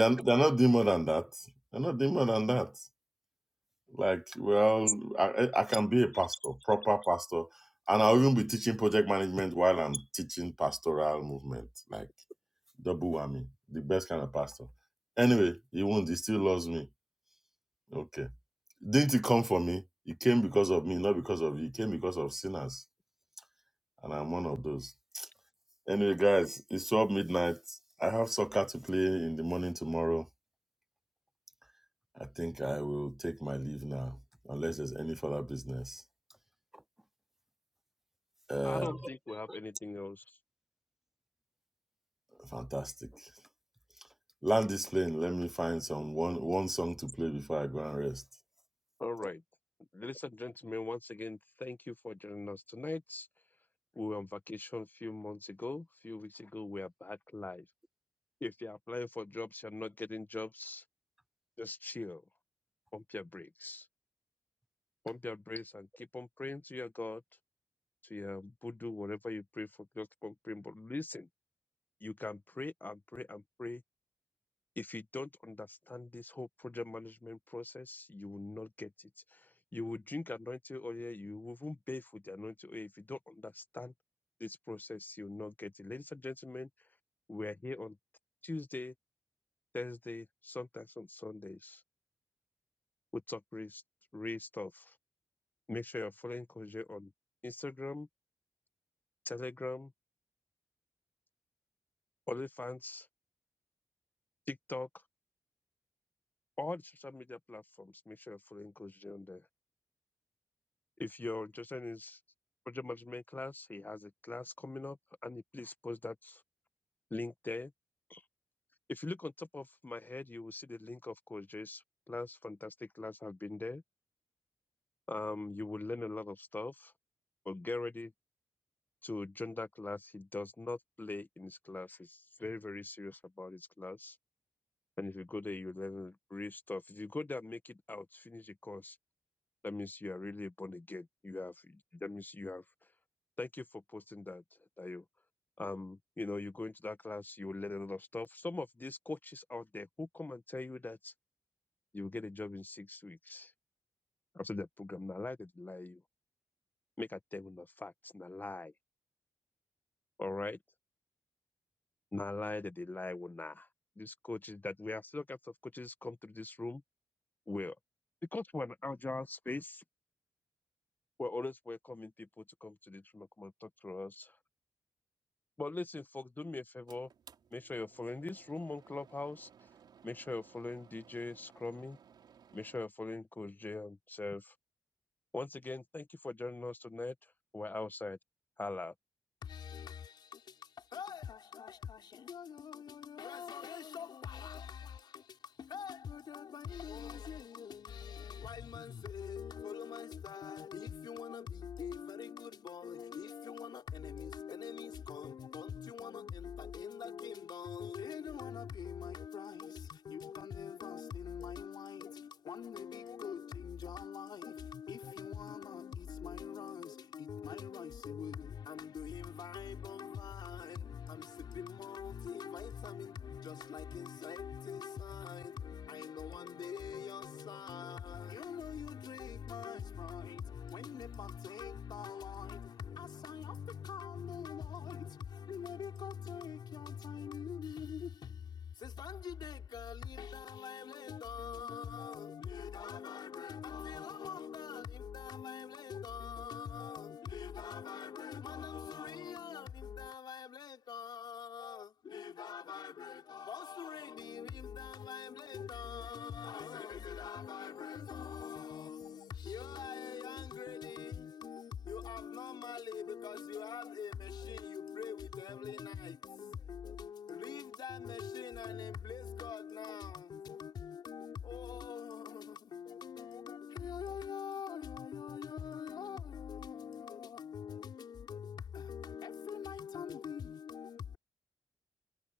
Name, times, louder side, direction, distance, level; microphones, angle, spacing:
voice 1, 0.0-1.5 1.7-2.9 3.9-7.5 7.9-12.1 12.8-14.5 15.2-16.9 17.9-18.3 18.8-22.8 24.0-25.3 25.9-30.3 32.2-34.2 34.5-36.0 38.5-38.9 42.5-43.2 44.4-48.2, right 1 dB, 5° right, 0.4 m, -30 dB
voice 2, 38.6-40.4 49.0-49.4 49.9-53.3 53.9-57.7 58.4-60.8 61.6-62.2 62.9-63.9 65.0-67.2 68.0-71.3 72.0-73.8 74.8-83.9 84.4-86.7 87.3-88.0 88.4-88.9 89.7-91.8 93.1-93.8 94.1-94.9 95.7-97.1 97.4-98.1 99.2-99.9 102.3-103.1 104.5-104.9 106.6-109.4 111.0-112.2 112.7-115.0 115.2-116.4 117.1-117.7 118.1-118.2 118.9-123.8 125.1-126.9 127.4-128.1 129.0-134.2 135.0-139.0 139.6-142.6 143.4-144.4 144.8-145.0 145.6-151.1 151.9-153.5 154.3-156.0 157.0-158.7 160.2-160.6 162.1-163.7 164.0-166.8 167.5-167.7 168.3-169.8 171.2-174.4 175.6-177.1 177.5-179.5 180.0-182.0 182.5-184.5 185.3-187.1 187.5-188.2 188.6-188.9, left 2 dB, 25° left, 1.3 m, -42 dB
sound 1, 176.9-182.8, right 7 dB, 85° right, 4.4 m, -61 dB
voice 3, 189.4-281.2, left 7 dB, 85° left, 4.8 m, -44 dB
cardioid pair, 75°, 7 cm